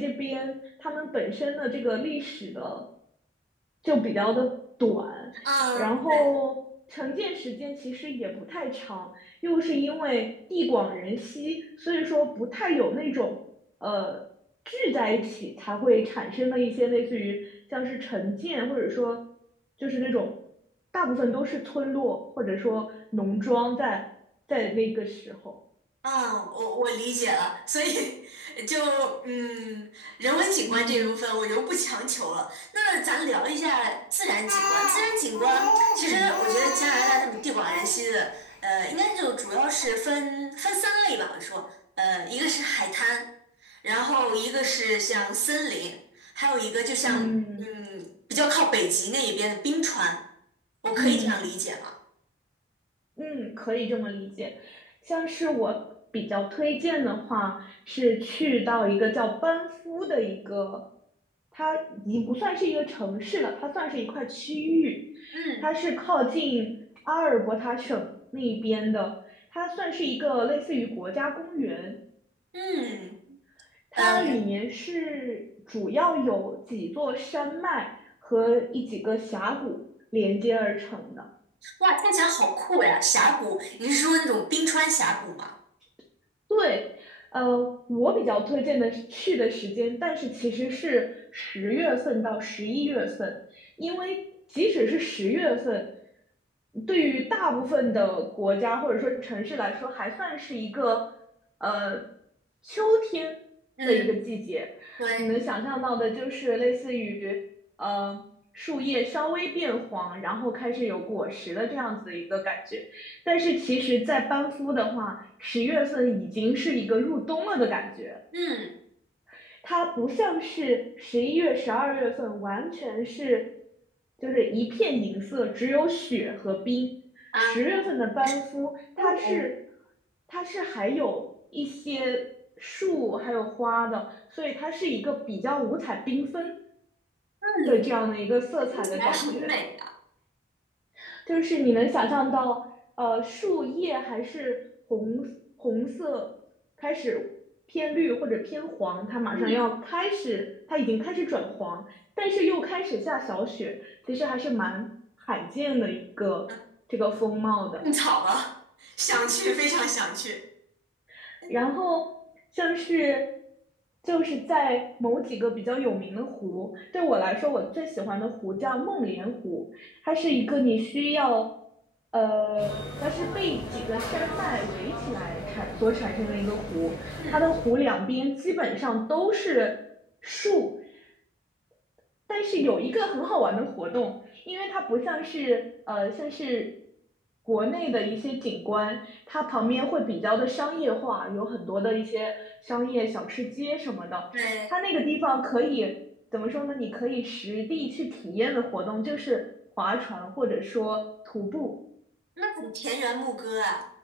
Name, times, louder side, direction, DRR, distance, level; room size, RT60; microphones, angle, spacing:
voice 1, 0.0-2.8 3.8-4.5 4.8-5.5 5.8-6.6 6.9-13.3 13.8-14.2 14.7-19.2 19.8-20.3 20.9-24.0 24.5-25.5 30.7-31.1 36.0-36.3 47.1-47.7 51.0-51.4 53.2-55.7 56.1-60.8 61.5-66.7 67.0-71.9 73.9-75.4 75.7-77.9 78.2-79.8 80.1-81.2 86.5-94.2 94.5-95.8 96.9-101.0 101.6-102.0 102.6-103.4 103.8-107.4 107.8-108.2 108.5-115.1 115.4-118.2 119.3-123.4 124.2-126.9 127.2-128.7 129.0-129.5 130.3-131.2 131.5-132.2 132.6-136.5 137.7-139.5 141.0-142.6 143.0-144.6 144.9-145.3 145.6-146.3 146.8-147.2 147.7-154.9 155.3-156.4 156.9-157.8 161.1-162.0 162.5-163.2 164.0-171.4 172.1-172.7 173.0-179.7 180.2-180.7 182.3-185.6 185.9-186.7 187.5-194.2 194.7-195.9 196.3-199.4 199.8-201.0 201.2-201.7, equal, 5° right, -3 dB, 0.9 m, -28 dB
voice 2, 5.4-6.2 26.0-41.7 42.0-43.3 43.6-47.3 47.6-50.2 50.8-51.9 65.3-65.7 72.5-73.2 74.0-74.4 81.6-85.5 103.8-104.0 105.0-105.3 118.3-118.7 127.3-127.6 128.2-128.3 129.0-129.5 137.4-137.8 138.7-139.9 149.3-149.6 156.5-156.6 157.8-158.5 158.8-160.4 161.4-161.5 177.2-177.4 194.3-194.7 202.4-203.9, right 2 dB, 75° right, 3 dB, 1.4 m, -26 dB
Speech, 34.5-38.0 38.9-39.0 39.4-39.5 39.8-39.9, left 1 dB, 85° left, 1.7 m, -26 dB
sound 1, 172.6-177.7, equal, 25° left, 1.6 m, -35 dB
8.6 x 3.5 x 4.2 m, 0.66 s
head